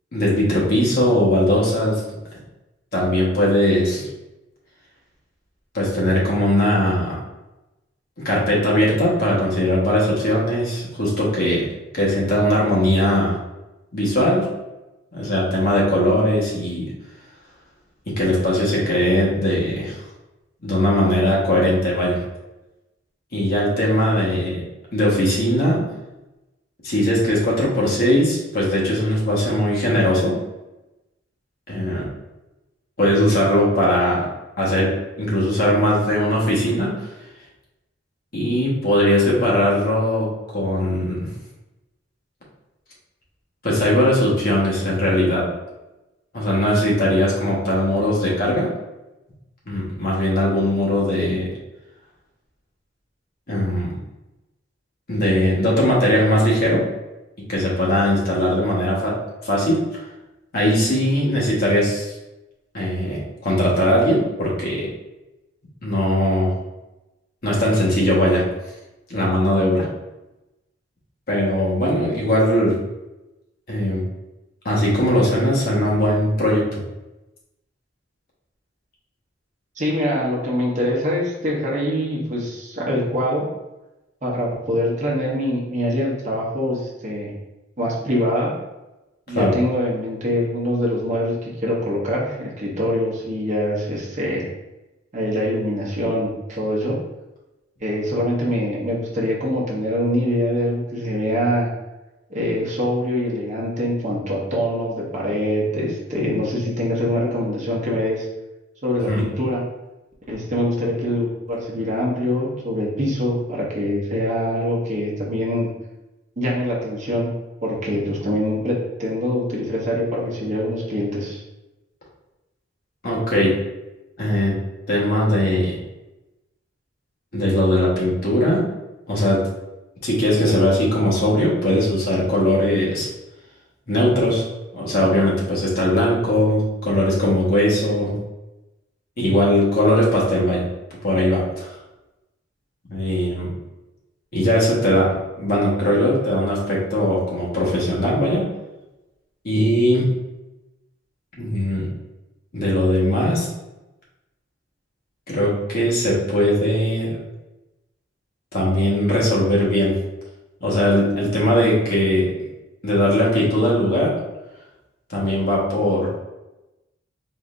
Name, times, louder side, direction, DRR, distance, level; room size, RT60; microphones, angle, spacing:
voice 1, 0.1-2.0 2.9-4.1 5.7-7.2 8.2-11.7 11.9-13.3 13.9-14.5 15.1-16.9 18.2-20.0 20.6-22.2 23.3-24.6 24.9-25.8 26.8-30.3 31.7-32.1 33.0-34.3 34.6-34.9 35.2-37.0 38.3-40.3 40.5-41.3 43.6-45.4 46.3-48.7 49.7-51.5 53.5-53.9 55.1-56.8 57.5-59.1 59.4-60.0 60.5-62.1 62.7-64.9 65.8-66.5 67.4-68.4 69.1-69.9 71.3-72.7 73.7-74.0 74.6-76.8 89.3-89.5 109.0-109.2 123.0-123.5 124.2-124.6 124.9-125.7 127.3-128.6 129.1-129.4 130.0-133.1 133.9-134.4 134.7-138.2 139.2-140.6 141.0-141.7 142.9-143.5 144.3-145.1 145.4-148.4 149.4-150.1 151.4-151.9 152.5-153.5 155.3-157.1 158.5-159.9 160.6-162.3 162.8-164.1 165.1-166.2, left 1 dB, 55° left, -5 dB, 1.2 m, -19 dB
voice 2, 79.8-83.5 84.2-87.3 87.8-88.5 89.3-94.4 95.1-97.0 97.8-101.7 102.3-108.3 108.8-109.6 110.3-115.7 116.4-117.3 117.6-121.4, equal, 40° right, -4 dB, 0.8 m, -24 dB
3.8 x 3.2 x 2.5 m, 0.98 s
head